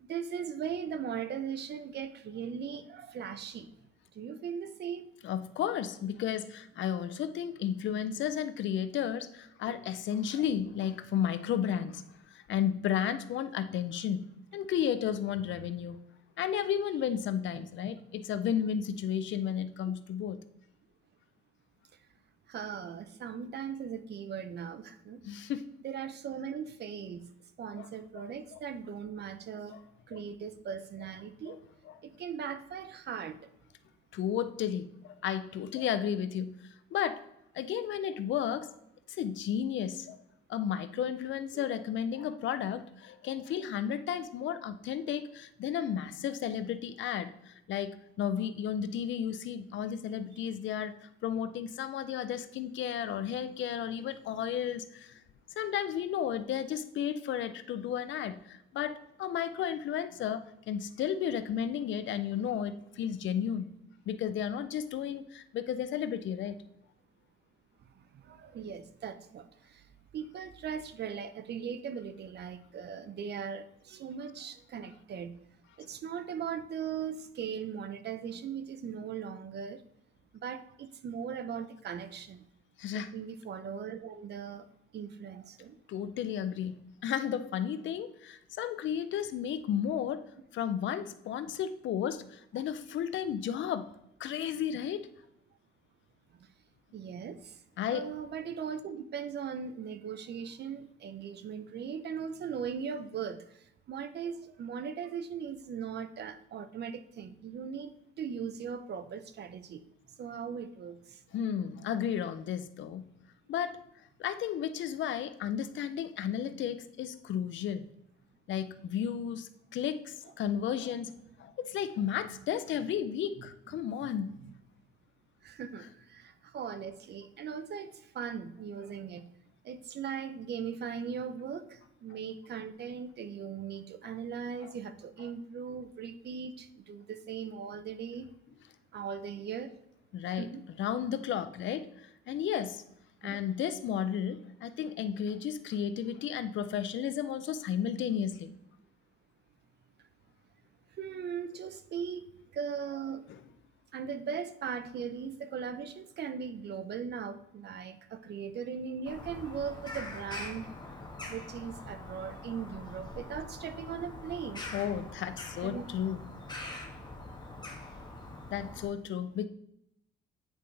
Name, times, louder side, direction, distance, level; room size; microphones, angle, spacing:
voice 1, 0.0-3.7 4.2-5.1 10.3-10.4 19.9-20.0 22.5-25.2 25.8-27.2 27.6-29.7 30.1-31.6 32.2-33.5 41.5-41.7 68.1-69.5 70.1-75.3 75.8-79.8 80.4-82.4 82.9-84.7 84.9-85.8 96.9-97.4 97.9-103.4 103.9-109.8 110.2-111.0 124.4-124.5 125.4-127.9 128.1-129.2 129.6-131.7 132.0-138.3 138.9-139.7 140.4-140.6 143.2-143.4 151.0-152.3 152.5-153.2 153.9-160.7 161.3-164.6 165.6-165.9, right 7 dB, 60° right, 0.7 m, -39 dB
voice 2, 5.2-16.0 16.4-20.4 25.2-25.7 27.8-27.9 28.5-28.6 29.7-29.8 30.1-30.2 31.5-31.6 34.1-36.6 36.9-37.2 37.5-38.7 39.1-40.2 40.5-55.2 55.6-63.7 64.1-66.6 82.8-83.1 85.9-86.8 87.0-90.2 90.5-93.9 94.2-95.0 97.8-98.1 111.3-113.0 113.5-113.8 114.2-117.9 118.5-121.1 121.4-124.4 134.0-134.1 140.1-140.5 140.8-142.8 143.2-148.5 164.7-166.2 168.5-169.5, left 9 dB, 70° left, 0.6 m, -33 dB
Bird vocalization bird call bird song, 159.1-168.9, left 2 dB, 20° left, 1.6 m, -44 dB
8.9 x 5.1 x 3.3 m
cardioid pair, 90°, 20 cm